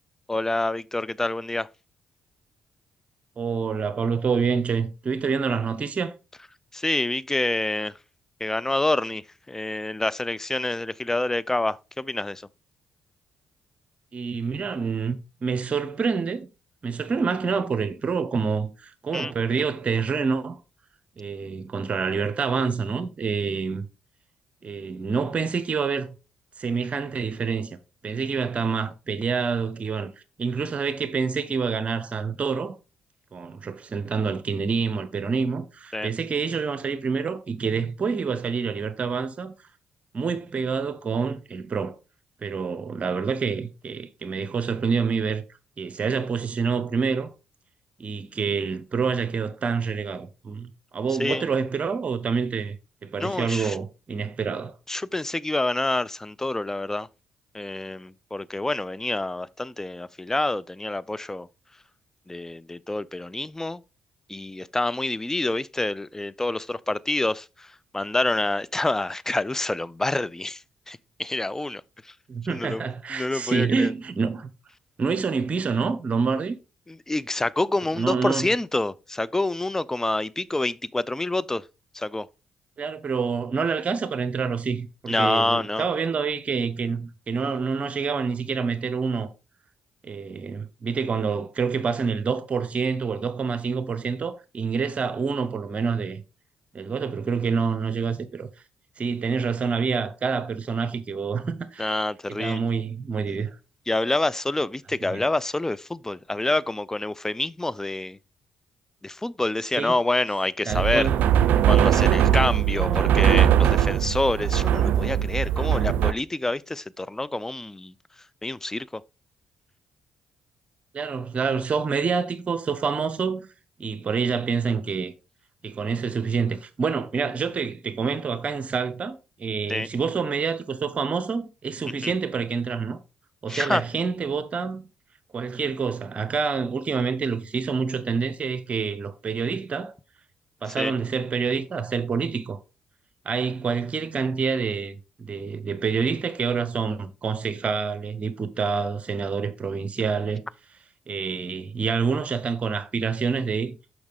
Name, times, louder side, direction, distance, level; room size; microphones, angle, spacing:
voice 1, 0.3-1.7 6.7-7.9 8.4-9.2 9.5-12.4 19.1-19.3 35.9-36.1 51.2-51.4 53.2-53.8 54.9-57.1 57.5-61.5 62.3-63.8 64.3-70.6 70.9-72.1 72.5-72.8 73.1-73.9 77.1-81.6 81.9-82.3 85.1-85.9 101.8-102.6 103.9-108.2 109.0-111.1 111.7-117.9 118.4-119.0 129.7-129.9 132.0-132.1 133.5-133.8 140.8-140.9, left 2 dB, 15° left, 0.4 m, -27 dB
voice 2, 3.4-6.1 14.1-16.5 16.8-20.6 21.2-23.9 24.6-26.2 26.6-27.8 28.0-30.1 30.4-32.8 33.3-39.5 40.1-42.0 42.4-45.4 45.8-47.3 48.0-52.8 53.0-54.7 72.3-74.5 75.0-76.6 77.9-78.5 82.8-89.3 90.0-96.2 96.7-98.5 99.0-101.9 102.3-103.5 105.0-105.2 109.8-109.9 110.6-111.2 112.7-113.1 120.9-123.5 123.8-125.1 125.6-133.0 133.4-134.9 135.3-139.9 140.6-142.6 143.2-150.5 151.1-153.8, right 5 dB, 45° right, 1.1 m, -27 dB
sound 1, 110.7-116.1, right 10 dB, 70° right, 0.3 m, -20 dB
6.4 x 5.8 x 3.5 m
hypercardioid pair, 50°, 3 cm